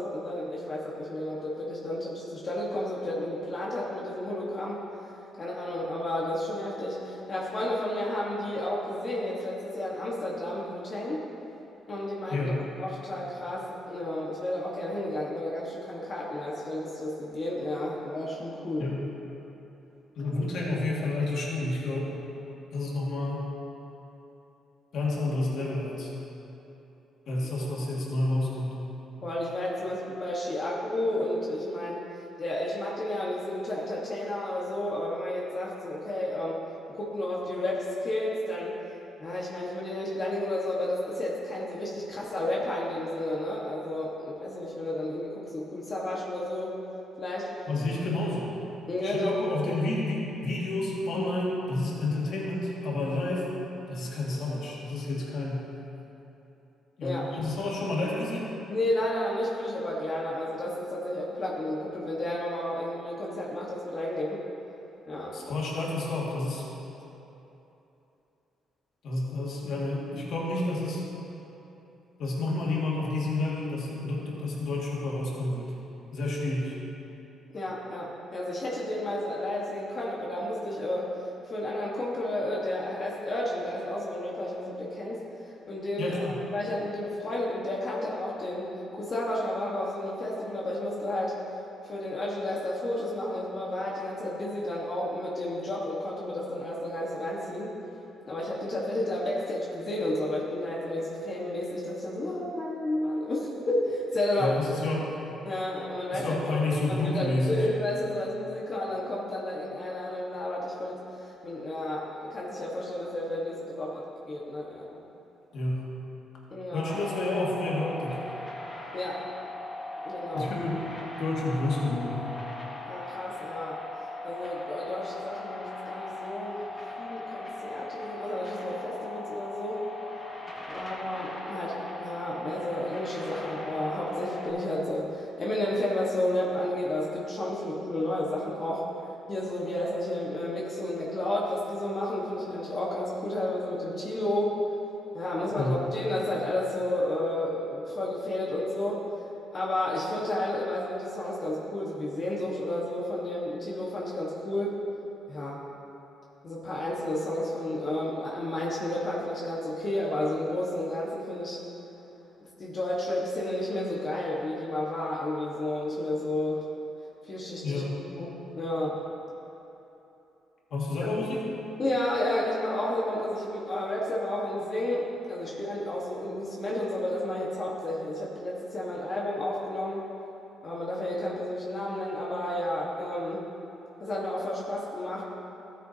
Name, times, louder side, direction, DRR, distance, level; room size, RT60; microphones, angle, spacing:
voice 1, 0.0-4.9 5.4-11.2 11.9-18.9 27.6-27.7 29.2-32.0 32.4-36.6 36.9-38.8 39.2-46.7 47.2-47.5 48.9-49.3 57.0-57.2 58.7-64.4 65.1-65.4 77.5-81.1 81.5-86.2 86.5-91.3 91.8-97.7 98.2-104.9 105.4-106.4 106.9-115.0 116.5-116.9 118.9-119.3 120.0-120.5 122.9-123.8 124.2-126.7 127.0-129.8 130.7-138.8 139.3-144.6 145.1-149.1 149.5-154.8 155.3-155.6 156.4-161.6 162.4-166.6 167.2-167.9 168.2-169.0 171.1-171.2 171.8-180.1 180.6-183.5 184.0-185.2, left 1 dB, 40° left, -4 dB, 1.4 m, -32 dB
voice 2, 12.3-12.6 18.8-19.0 20.2-22.1 22.7-23.4 24.9-26.1 27.3-28.8 47.7-48.5 49.0-53.5 53.9-55.6 57.0-58.5 65.3-66.7 69.0-71.0 72.2-75.7 76.1-76.7 86.0-86.3 104.4-105.0 106.1-107.7 115.5-115.9 116.7-118.2 120.3-120.8 121.2-122.2 145.5-145.8 167.6-167.9 170.7-171.4, left 2 dB, 70° left, -4 dB, 2.0 m, -30 dB
sound 1, 116.9-134.5, left 2 dB, 20° left, 2.2 m, -39 dB
14.0 x 8.9 x 2.8 m, 3.0 s
cardioid pair, 90°, 0 cm